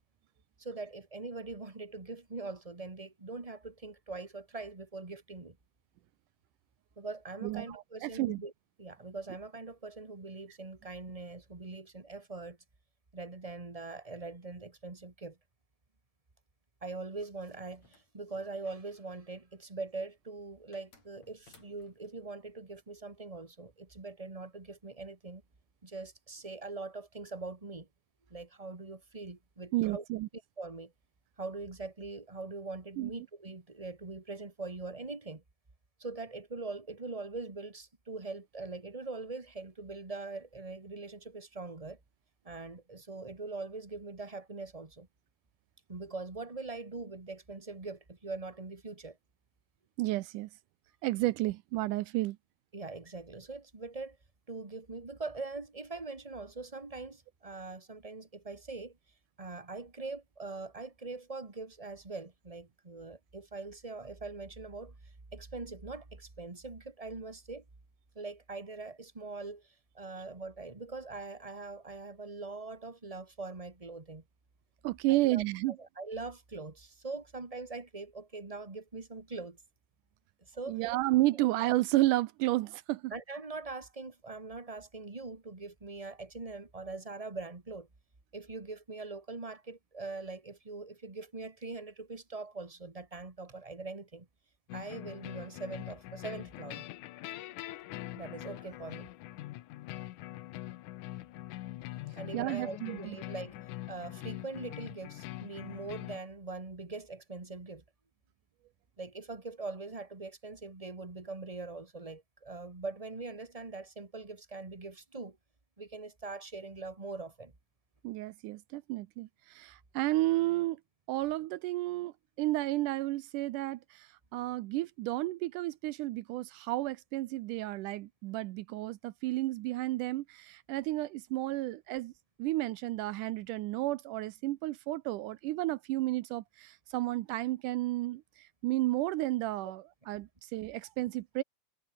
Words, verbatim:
so that if anybody wanted to gift me also, then they don't have to think twice or thrice before gifting me. Because I'm a Yeah, kind of person who definitely. be- yeah, because I'm a kind of person who believes in kindness, who believes in efforts rather than the rather than the expensive gift. I always want I because I always wanted it's better to like uh, if you if you wanted to give me something also, it's better not to give me anything. Just say a lot of things about me, like how do you feel with how Yes, do you feel yes. for me, how do you exactly how do you wanted me to be uh, to be present for you or anything, so that it will all it will always build s- to help uh, like it will always help to build the uh, like, relationship is stronger, and so it will always give me the happiness also, because what will I do with the expensive gift if you are not in the future? Yes, yes. Exactly what I feel. Yeah, exactly. So it's better to give me, because as if I mention also, sometimes uh sometimes if I say uh, i crave uh, I crave for gifts as well, like uh, if I'll say if I'll mention about expensive, not expensive gift, I must say, like either a small uh what I because i i have I have a lot of love for my clothing. I Okay. love I love clothes. So sometimes I crave, okay, now give me some clothes. So Yeah, me too. I also love clothes. and I'm not asking I'm not asking you to give me a H and M or a Zara brand cloth. If you give me a local market, uh, like if you if you give me a three hundred rupees top also, the tank top or either anything, I will be on seventh of seventh cloud. That is okay for me. And Yeah, even I also definitely. believe like uh, frequent little gifts mean more than one biggest expensive gift. Like if a gift always had to be expensive, they would become rare also, like uh, but when we understand that simple gifts can be gifts too, we can start sharing love more often. Yes, yes, definitely. And all of the thing in the end, I will say that uh, gift don't become special because how expensive they are, like, but because the feelings behind them. And I think a small, as we mentioned, the handwritten notes or a simple photo or even a few minutes of someone time can mean more than the, I'd say, expensive.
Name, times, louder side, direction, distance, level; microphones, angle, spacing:
voice 1, 0.6-5.6 7.0-8.5 8.8-12.6 13.1-15.4 16.8-25.4 25.8-27.9 28.3-30.0 30.6-30.9 31.4-35.4 36.0-42.0 42.4-45.1 45.9-49.2 52.7-54.2 54.5-59.0 59.4-64.9 65.3-67.6 68.1-74.2 75.1-75.4 75.8-79.6 80.4-80.8 81.3-81.4 83.1-87.9 88.3-94.3 94.7-96.8 98.1-99.1 102.2-107.8 109.0-115.4 115.8-117.5, right 3 dB, 20° right, 1.1 m, -42 dB
voice 2, 7.4-8.4 29.7-30.3 33.0-33.1 50.0-50.5 51.0-52.4 74.8-75.8 80.7-83.1 102.3-103.2 118.0-120.8 121.1-132.1 132.4-141.4, right 17 dB, 80° right, 2.1 m, -32 dB
sound 1, 17.7-19.2 20.7-22.1, left 4 dB, 55° left, 7.2 m, -63 dB
sound 2, 94.7-106.2, left 16 dB, 75° left, 2.2 m, -43 dB
omnidirectional pair, 3.8 m